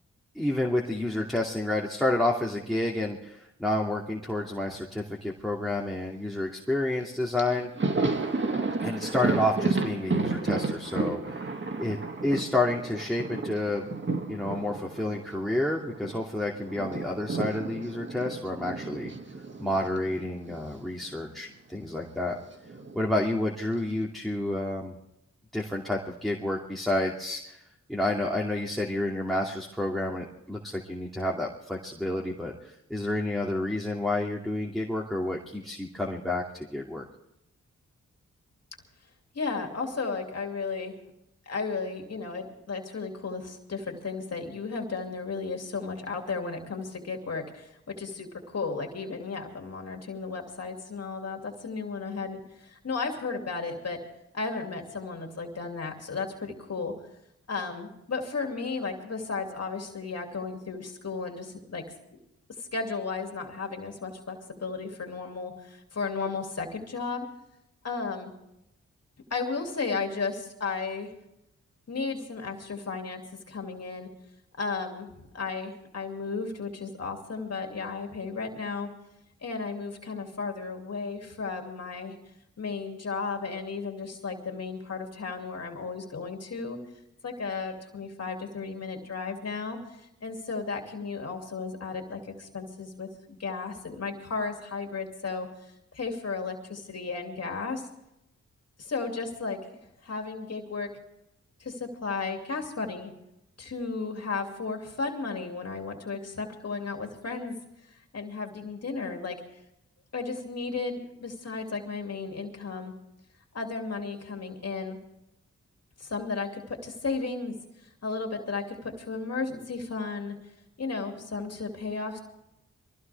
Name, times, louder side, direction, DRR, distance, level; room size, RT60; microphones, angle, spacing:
voice 1, 0.3-7.7 8.8-11.4 11.8-13.9 14.3-19.1 19.6-22.4 22.9-25.0 25.5-27.6 27.9-37.0, left 1 dB, ahead, -1 dB, 2.5 m, -30 dB
Thunder, 7.0-7.1 7.4-16.2 16.5-20.8 21.0-21.2 22.4-23.1, right 3 dB, 40° right, 2.2 m, -32 dB
voice 2, 39.3-40.9 41.5-54.0 54.3-56.9 57.5-61.8 62.6-67.3 67.8-68.3 69.3-71.1 71.9-74.1 74.6-75.1 75.3-78.9 79.4-82.2 82.6-86.8 87.2-97.8 98.8-99.6 100.0-100.9 101.6-103.1 103.6-107.6 107.9-109.4 110.1-112.9 113.5-115.0 116.0-117.5 117.8-120.4 120.8-122.2, left 4 dB, 55° left, 3 dB, 2.7 m, -34 dB
23.0 x 16.0 x 3.5 m, 0.84 s
cardioid pair, 55°, 30 cm